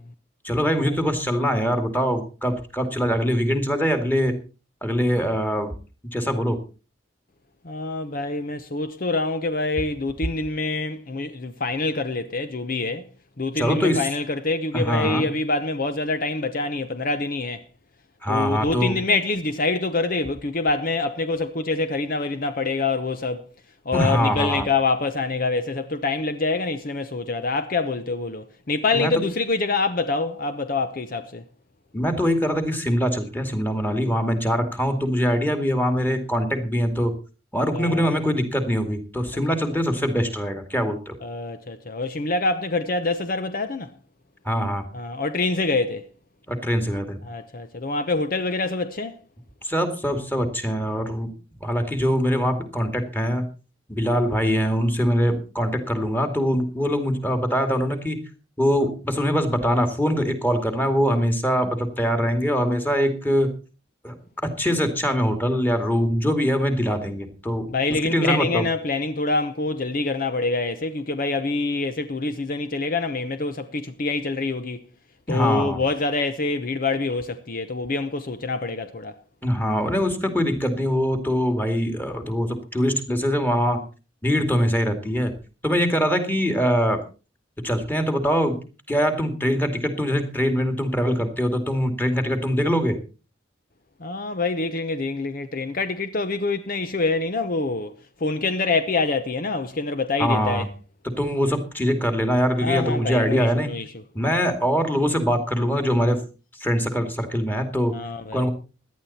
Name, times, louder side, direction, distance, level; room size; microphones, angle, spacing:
voice 1, 0.4-4.3 4.8-5.7 6.0-6.6 13.6-14.1 14.7-15.3 18.2-19.0 23.9-24.7 28.9-29.1 31.9-37.1 37.5-41.2 44.5-44.9 46.5-47.2 49.6-51.3 51.6-53.5 53.9-58.2 58.6-63.5 64.0-64.2 64.4-68.7 75.3-75.8 79.4-83.8 84.2-85.3 85.6-87.0 87.6-88.6 88.9-93.0 100.2-100.7 101.2-103.7 104.1-106.2 106.6-108.0 108.3-108.5, equal, 10° left, 2.3 m, -23 dB
voice 2, 7.6-13.1 13.4-17.6 18.3-23.5 23.8-31.4 37.7-38.2 41.2-43.9 44.9-46.0 47.2-49.2 67.7-74.9 75.3-79.2 94.0-97.9 98.2-100.7 102.6-104.0 107.9-108.5, left 3 dB, 50° left, 0.9 m, -26 dB
17.0 x 11.5 x 4.3 m
head